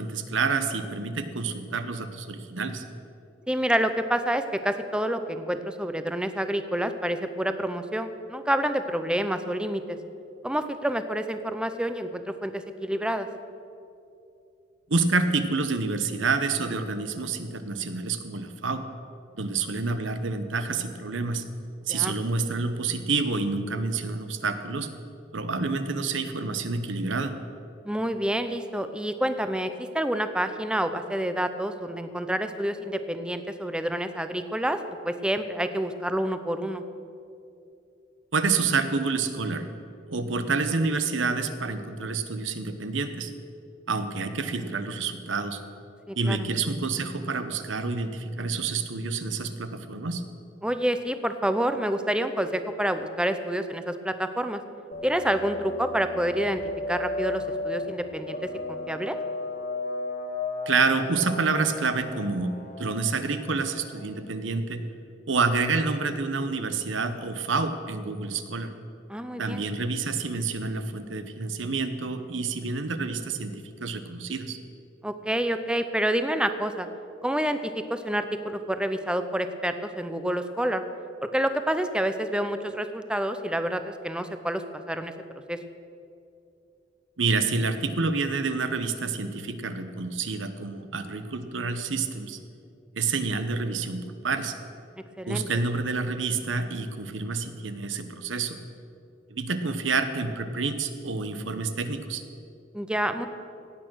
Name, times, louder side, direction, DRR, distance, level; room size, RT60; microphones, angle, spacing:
voice 1, 0.0-2.8 14.9-18.8 19.3-21.4 21.9-24.9 25.3-27.3 38.3-39.6 40.1-43.3 43.9-45.6 46.2-50.2 60.7-64.8 65.3-68.7 69.4-74.6 87.2-92.4 92.9-94.6 95.3-98.6 99.3-102.2, right 4 dB, 75° right, 9 dB, 1.0 m, -28 dB
voice 2, 3.5-10.0 10.4-13.3 21.9-22.1 27.8-34.8 35.0-36.8 46.1-46.4 50.6-54.6 55.0-56.6 56.9-59.2 69.1-69.6 75.0-76.9 77.2-80.8 81.2-85.1 85.5-85.6 95.2-95.5 102.7-103.3, right 1 dB, 5° right, 9 dB, 0.6 m, -28 dB
sound 1, 54.9-64.2, left 2 dB, 45° left, 1.5 m, -35 dB
16.5 x 8.8 x 6.3 m, 2.6 s
head